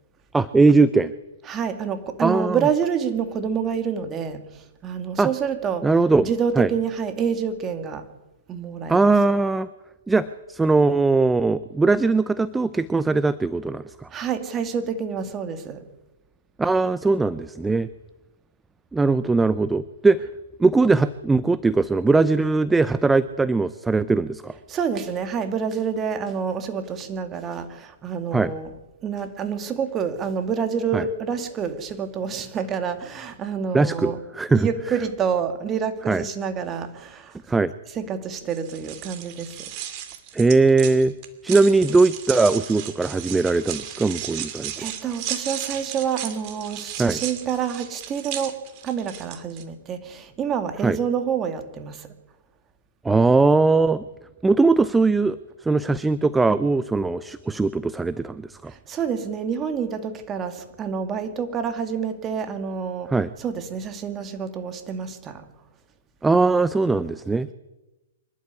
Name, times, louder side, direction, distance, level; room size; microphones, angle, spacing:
voice 1, 0.3-1.1 2.2-2.6 5.2-5.3 5.8-6.3 6.6-6.7 8.9-9.7 10.1-14.1 16.6-17.9 18.9-20.3 20.6-24.5 28.3-28.5 30.9-31.0 33.7-34.7 36.1-36.2 37.5-37.7 40.3-41.1 41.4-44.7 47.0-47.2 50.8-51.0 53.0-54.0 54.4-58.7 63.1-63.3 66.2-67.5, right 3 dB, 10° right, 0.6 m, -20 dB
voice 2, 1.5-5.9 6.2-8.1 8.5-9.1 14.1-15.9 24.7-28.8 29.0-34.2 34.5-37.4 37.9-39.7 44.8-48.6 48.8-52.1 58.7-65.5, right 7 dB, 25° right, 2.3 m, -28 dB
sound 1, 38.5-49.6, right 11 dB, 40° right, 2.5 m, -35 dB
25.5 x 12.0 x 9.8 m
hypercardioid pair, 125°, 0 cm